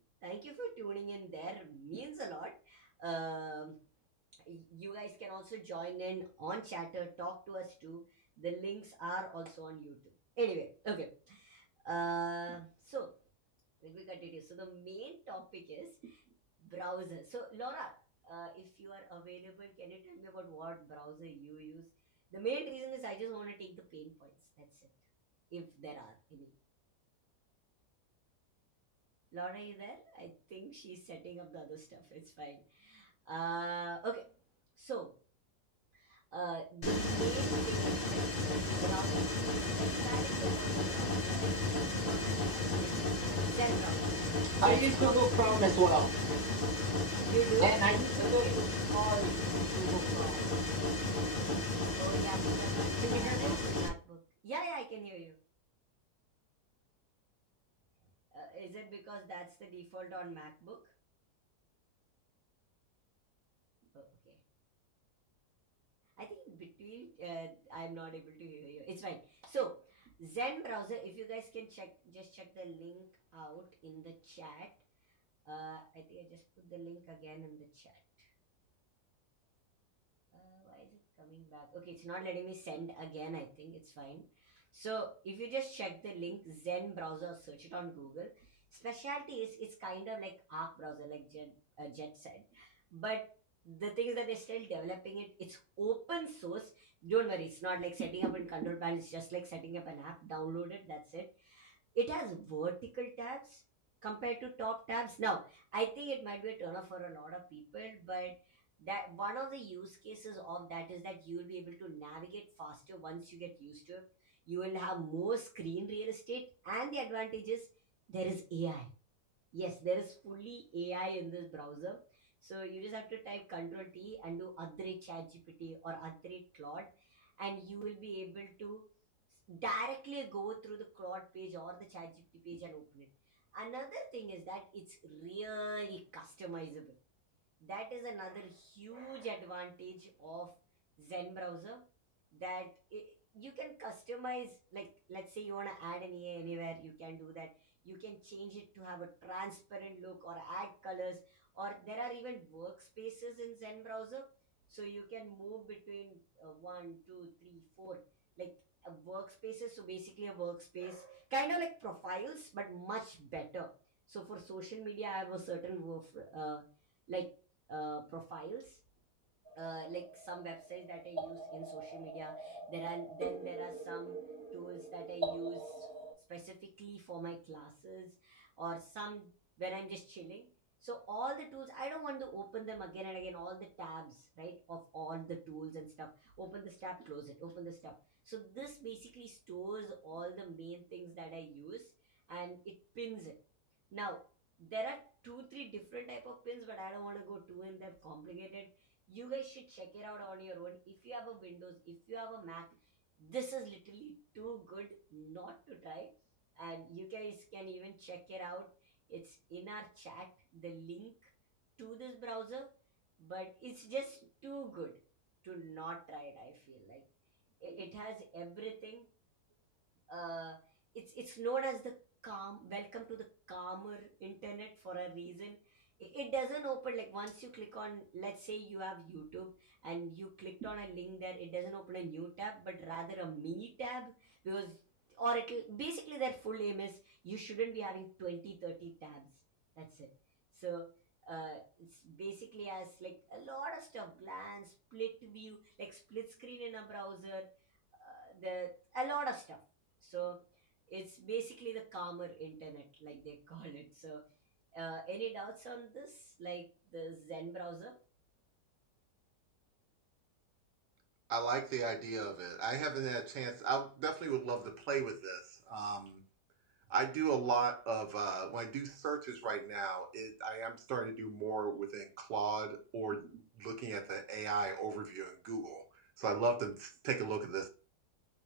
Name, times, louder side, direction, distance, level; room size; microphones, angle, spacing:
voice 1, 0.2-3.8 4.5-8.0 8.4-10.0 10.4-13.1 13.8-16.2 16.6-18.0 18.2-21.8 22.3-24.3 24.6-24.7 25.5-26.5 29.3-34.3 34.8-35.2 36.0-38.2 38.6-43.0 43.5-45.6 47.2-47.8 48.2-48.5 51.6-55.4 58.3-60.8 63.9-64.4 66.2-73.0 73.3-74.7 75.5-77.8 80.3-93.3 93.6-103.6 104.0-108.4 108.8-114.0 114.5-117.7 118.1-118.9 119.5-128.8 129.5-133.1 133.5-136.9 137.6-140.5 141.0-141.8 142.3-147.5 147.8-154.2 154.7-158.0 158.4-158.5 158.8-163.7 164.1-166.7 167.1-167.3 167.7-168.8 169.6-174.2 174.5-175.9 176.3-179.3 179.6-180.5 180.8-188.0 188.3-191.9 192.3-193.3 193.9-194.2 194.6-198.7 199.1-202.7 203.2-206.1 206.6-208.7 209.1-211.1 211.8-212.7 213.2-215.0 215.4-217.0 217.6-219.1 220.1-220.6 220.9-225.6 226.0-234.8 235.2-239.3 239.8-240.1 240.6-240.9 241.3-241.6 241.9-247.5 248.0-249.6 250.0-250.4 250.9-254.2 254.7-258.0, right 4 dB, 60° right, 1.0 m, -42 dB
Mechanisms, 36.8-53.9, left 2 dB, 70° left, 0.4 m, -33 dB
voice 2, 44.5-46.4 47.6-48.6 48.9-49.3 49.7-50.5 53.0-53.6, right 3 dB, 10° right, 0.9 m, -31 dB
sound 1, 169.4-176.1, right 2 dB, 35° right, 1.1 m, -44 dB
voice 3, 261.3-265.4 265.7-266.2 266.9-275.8 276.2-277.7, right 5 dB, 80° right, 1.3 m, -36 dB
3.4 x 2.6 x 3.1 m
omnidirectional pair, 1.8 m